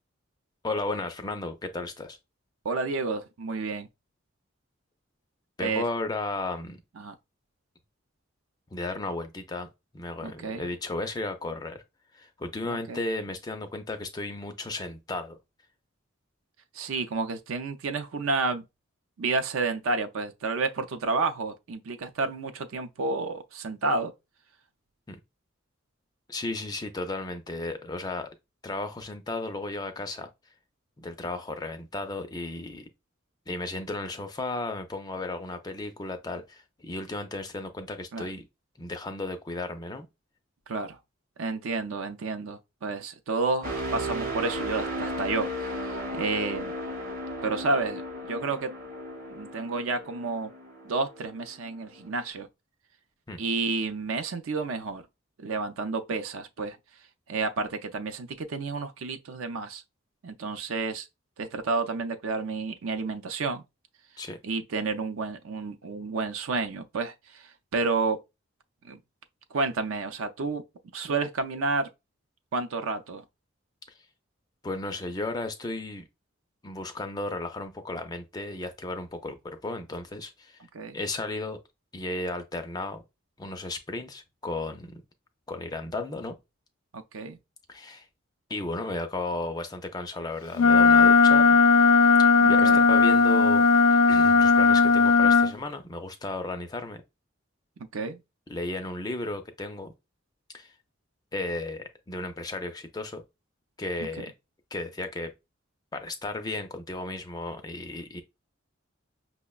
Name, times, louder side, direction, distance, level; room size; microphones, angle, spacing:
voice 1, 0.6-2.2 5.6-6.8 8.7-9.7 9.9-11.8 12.1-15.4 25.1-25.2 26.3-28.3 28.6-30.3 31.0-32.9 33.5-38.5 38.8-40.1 53.3-53.4 64.2-64.4 74.6-76.0 76.6-80.6 80.9-81.6 81.9-83.0 83.4-85.0 85.5-86.4 87.7-88.1 88.5-91.6 92.5-93.6 93.9-97.0 98.5-99.9 100.5-100.7 101.3-103.2 103.8-104.3 104.7-105.3 105.9-108.2, left 2 dB, 20° left, 0.3 m, -34 dB
voice 2, 2.6-3.9 5.6-5.8 7.0-7.2 10.2-10.7 12.6-13.0 16.7-18.6 19.2-24.1 38.1-38.3 40.7-41.0 41.4-46.8 47.4-48.7 49.3-50.5 50.8-52.5 53.4-55.0 55.4-56.8 57.3-59.8 60.2-61.1 61.4-63.6 64.4-68.2 68.8-69.0 69.5-70.6 70.9-71.9 72.5-73.2 80.7-81.0 86.9-87.4 92.4-92.9 97.9-98.2 104.0-104.3, right 3 dB, 75° right, 0.5 m, -30 dB
sound 1, 43.6-51.4 51.9-52.1, equal, 40° right, 0.7 m, -35 dB
Wind instrument woodwind instrument, 90.6-95.5, left 4 dB, 85° left, 0.4 m, -17 dB
5.7 x 2.1 x 2.2 m
head